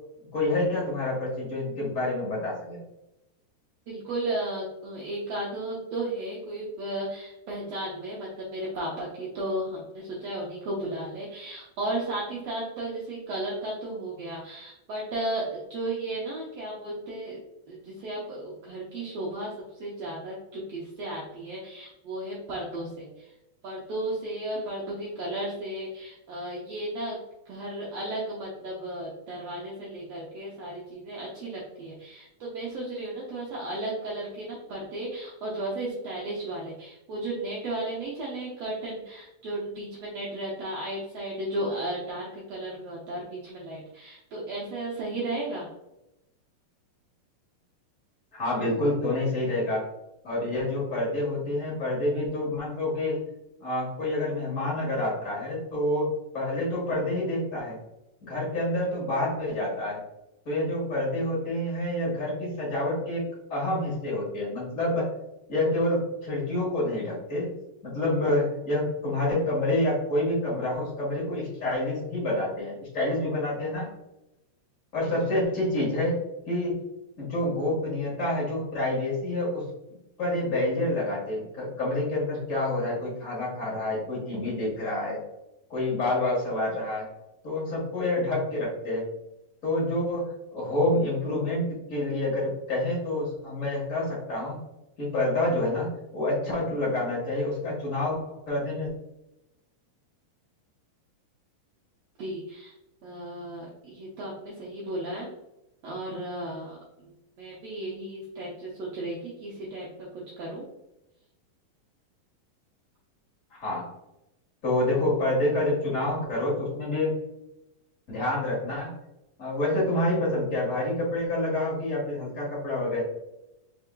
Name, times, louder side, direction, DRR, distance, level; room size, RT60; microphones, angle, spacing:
voice 1, 0.3-2.8 48.3-49.8 50.2-53.2 53.6-56.1 56.3-57.8 58.2-60.0 60.4-65.1 65.5-67.5 67.8-73.9 74.9-76.7 77.2-79.6 80.2-85.2 85.7-87.1 87.4-89.0 89.6-94.6 95.0-98.2 98.5-98.9 113.6-113.9 114.6-117.1 118.1-118.9 119.4-123.0, left 1 dB, 80° left, -6 dB, 0.7 m, -28 dB
voice 2, 3.9-17.4 17.7-23.3 23.6-27.2 27.4-45.7 75.0-75.1 102.2-102.7 103.0-105.3 105.8-107.1 107.4-110.6, right 1 dB, 80° right, -4 dB, 1.5 m, -34 dB
4.8 x 3.6 x 2.2 m, 0.91 s
omnidirectional pair, 3.9 m